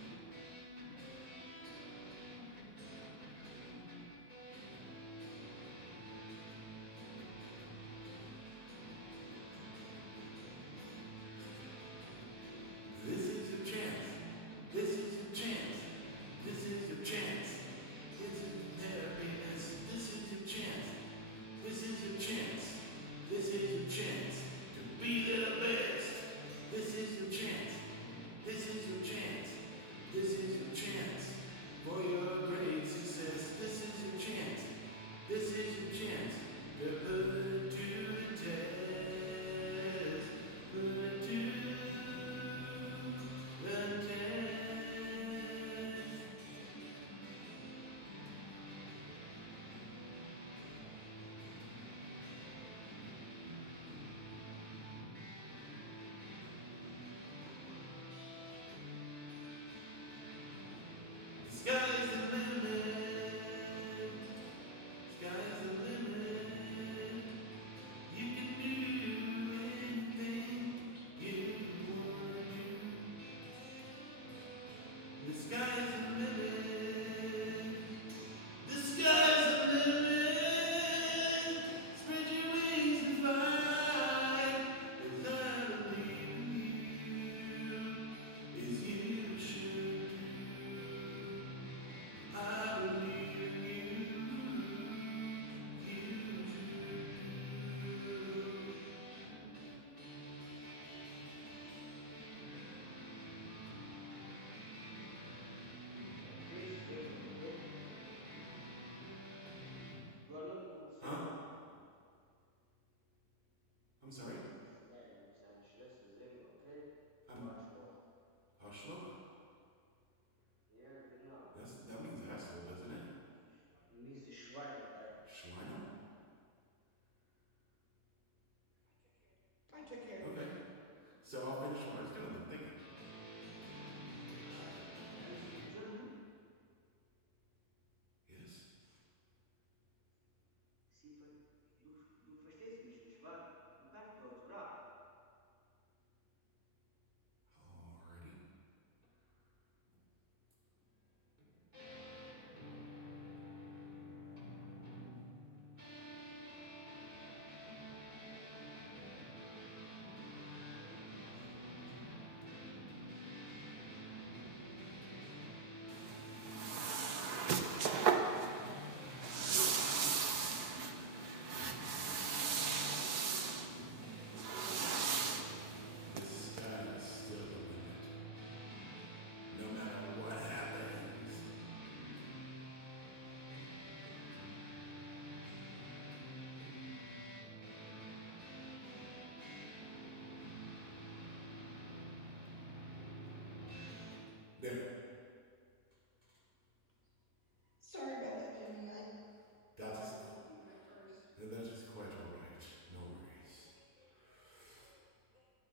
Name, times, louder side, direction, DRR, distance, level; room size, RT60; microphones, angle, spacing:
voice 1, 0.0-110.1 111.0-111.2 114.0-114.4 117.3-117.5 118.6-119.2 121.5-123.1 123.7-123.8 125.3-125.8 130.2-135.7 138.3-138.6 147.5-148.3 151.4-194.2 194.6-194.9 199.8-200.1 200.6-201.0 201.4-203.6 204.4-204.5 205.4-205.5, equal, 35° right, -6 dB, 5.3 m, -42 dB
voice 2, 106.2-107.6 110.2-111.4 114.7-116.9 117.3-118.0 120.7-121.5 123.9-125.2 134.4-134.9 135.2-136.1 140.9-141.3 141.8-143.5 143.8-144.8, equal, 50° right, -7 dB, 3.8 m, -52 dB
voice 3, 129.7-130.4 197.8-199.1 199.8-201.3, equal, 20° left, -6 dB, 3.8 m, -47 dB
sound 1, 165.9-176.7, right 6 dB, 90° right, 1.6 m, -37 dB
23.0 x 13.0 x 4.1 m, 2.2 s
omnidirectional pair, 1.6 m